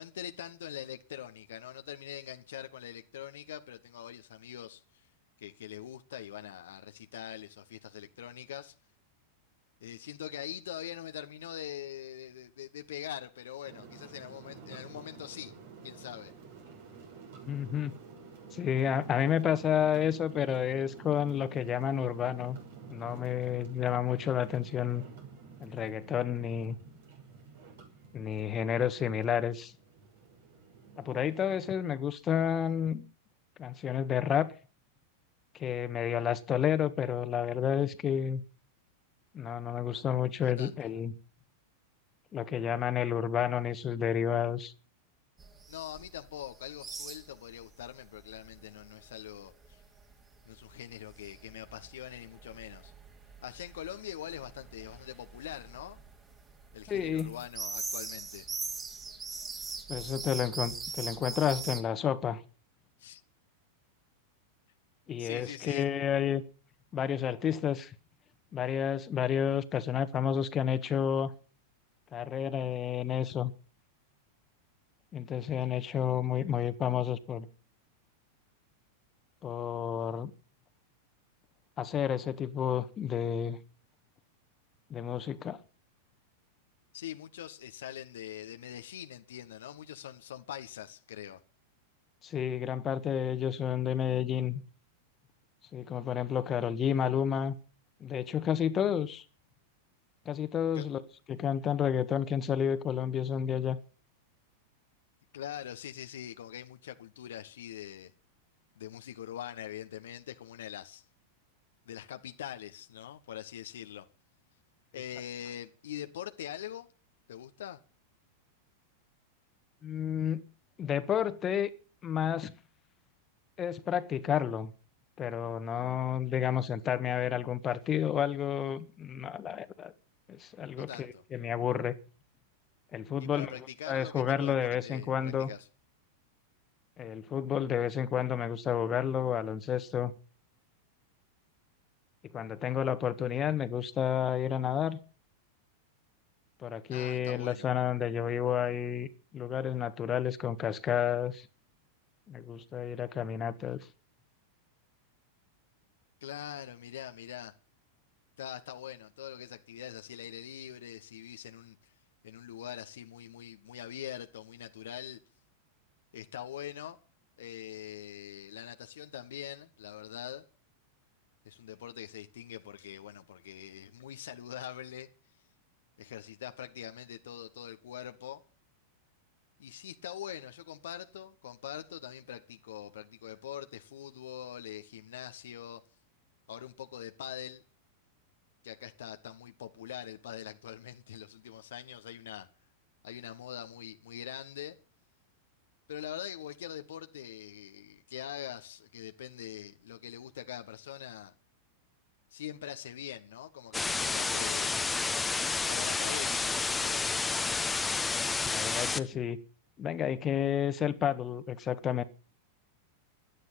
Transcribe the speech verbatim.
no entré tanto en la electrónica, ¿no? No terminé de enganchar con la electrónica, pero tengo varios amigos que, que les gusta y van a, a recitales o a fiestas electrónicas. Eh, siento que ahí todavía no me terminó de, de, de, de pegar, pero bueno, quizás en algún momento, en algún momento sí, quién sabe. Uh-huh. Sí, a, a mí me pasa eso, pero es con lo que llaman urbano. No me llama mucho la atención el reggaetón ni, ni géneros similares. Apuradito a veces me gustan canciones de rap que medio las tolero, pero la verdad es que no, no me gusta mucho el, el lo que llaman el urbano ni sus derivados. No, a mí tampoco. Algo suelto podría gustarme, pero claramente no, no es algo, no es un género que, que me apasione ni mucho menos. Allá en Colombia igual es bastante, bastante popular, ¿no? El género sí. urbano actualmente. Eso te lo, te lo encuentras hasta en la sopa. Y sí, es sí, que sí. hay varios artistas, varias, varios personajes famosos que han hecho carrera en eso. Entonces se han hecho muy, muy famosos por, por hacer ese tipo de, de música. Sí, muchos eh, salen de, de Medellín, entiendo, ¿no? Muchos son, son paisas, creo. Sí, gran parte de ellos son de Medellín. Sí, como por ejemplo Karol G, Maluma. De hecho, casi todos, casi todos los que cantan reggaetón que han salido de Colombia son de allá. Claro, sí, sí, sí, como que hay mucha cultura allí de, de música urbana, evidentemente, es como una de las de las capitales, ¿no? Por así decirlo. Eh, ¿y deporte algo? ¿Te gusta? Mm, deporte más es practicarlo, pero no, digamos, sentarme a ver algún partido o algo, no, la verdad, es algo no que, que me aburre. El fútbol me gusta es jugarlo de vez en cuando. Practicas? El fútbol de vez en cuando me gusta jugarlo, baloncesto. Y cuando tengo la oportunidad me gusta ir a nadar. Por aquí ah, en la bueno. zona donde yo vivo hay lugares naturales con cascadas. Me gusta ir a caminatas. Claro, mirá, mirá. Está, está bueno. Todo lo que es actividades así al aire libre, si vivís en un... en un lugar así muy muy muy abierto, muy natural, está bueno. Eh, la natación también, la verdad, es un deporte que se distingue porque, bueno, porque es muy saludable, ejercitás prácticamente todo, todo el cuerpo, y sí está bueno, yo comparto, comparto, también practico, practico deporte, fútbol, eh, gimnasio, ahora un poco de pádel, que acá está, está muy popular el pádel actualmente en los últimos años, hay una, hay una moda muy, muy grande, pero la verdad que cualquier deporte que hagas, que depende lo que le guste a cada persona, siempre hace bien, ¿no? Como que... La verdad que sí. Venga, ¿y qué es el pádel exactamente?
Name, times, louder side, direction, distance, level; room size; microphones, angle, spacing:
voice 1, 0.0-4.8 5.4-8.7 9.8-15.5 15.8-16.3 40.4-40.7 45.7-49.8 50.5-52.9 53.4-56.0 56.7-58.4 63.0-63.2 65.2-65.9 86.9-91.4 100.7-100.9 105.3-108.1 108.8-111.0 111.9-114.1 114.9-116.9 117.3-117.8 130.8-131.2 133.2-135.7 146.9-147.7 156.2-157.5 158.4-161.9 162.2-165.2 166.1-167.0 167.4-170.4 171.4-175.1 176.0-178.4 179.6-185.8 186.5-187.6 188.6-192.5 193.0-194.8 195.9-201.3 202.3-204.7 205.7-207.2, left 11 dB, 65° left, 1.1 m, -43 dB
driving with wipers, 13.6-31.6, right 5 dB, 65° right, 5.9 m, -50 dB
voice 2, 17.5-18.0 18.5-22.6 22.9-25.0 25.6-26.7 28.1-29.7 31.0-33.1 33.6-34.5 35.5-38.4 39.3-41.1 42.3-44.7 56.9-57.4 59.9-62.4 65.1-66.4 66.9-67.9 68.5-71.3 72.1-73.5 75.1-77.5 79.4-80.3 81.8-83.6 84.9-85.6 92.2-94.6 95.7-97.6 98.0-99.2 100.2-101.0 101.3-103.8 119.8-120.4 120.8-121.7 122.0-122.5 123.6-124.7 125.2-129.9 130.3-131.9 132.9-133.5 133.9-135.5 137.0-140.1 142.3-145.0 146.6-149.1 149.3-151.5 152.3-153.9 208.4-209.4 209.8-212.0, left 9 dB, 30° left, 1.5 m, -31 dB
sound 1, 45.4-47.9 48.2-61.8, right 4 dB, 25° right, 3.1 m, -42 dB
sound 2, 203.7-209.0, left 4 dB, 15° left, 1.2 m, -30 dB
17.0 x 11.5 x 5.7 m
figure-of-eight pair, 95°, 0 cm